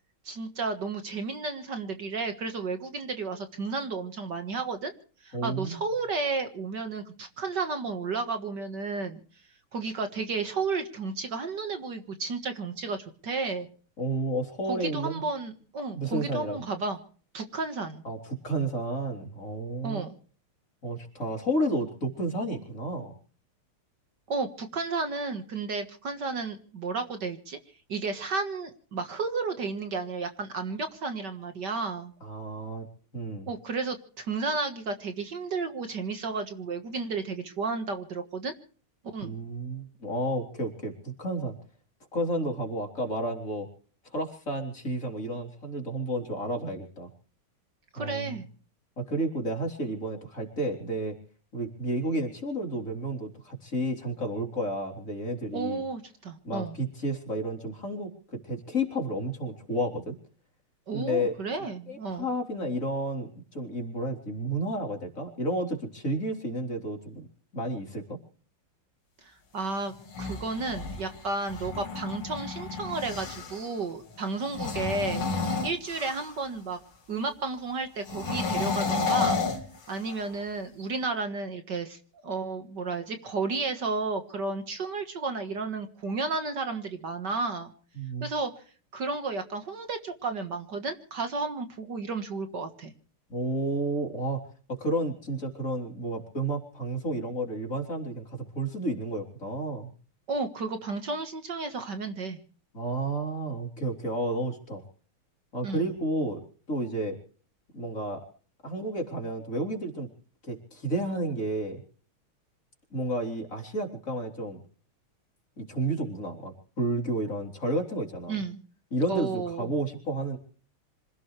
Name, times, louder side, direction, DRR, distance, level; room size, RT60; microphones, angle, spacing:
voice 1, 0.3-4.9 5.2-9.2 9.7-13.7 14.7-17.0 17.3-18.0 19.8-20.2 24.3-27.6 27.9-32.1 33.5-38.5 39.1-39.3 47.9-48.5 55.5-56.8 60.9-62.3 69.2-69.9 70.2-76.8 77.1-79.4 79.9-87.7 88.2-88.5 88.9-92.9 100.3-102.4 105.6-105.8 118.3-118.6 119.1-119.7, right 4 dB, 55° right, 7 dB, 2.1 m, -32 dB
voice 2, 5.3-5.8 14.0-15.2 15.9-16.7 18.0-20.0 20.8-23.1 32.2-32.9 33.1-33.5 39.2-41.6 42.1-43.7 44.1-47.1 48.0-48.4 49.0-51.2 51.5-55.8 56.4-60.2 60.9-61.3 61.9-67.1 67.5-68.2 87.9-88.3 93.3-94.4 94.7-99.9 102.7-104.8 105.5-107.2 107.7-108.2 108.6-110.1 110.4-111.8 112.9-114.6 115.6-118.4 118.9-120.4, right 1 dB, 35° left, 2 dB, 4.2 m, -31 dB
sound 1, 69.9-73.7 74.4-76.5 78.0-80.3, left 4 dB, 85° left, 3.5 m, -31 dB
26.5 x 16.5 x 3.3 m, 0.43 s
omnidirectional pair, 2.3 m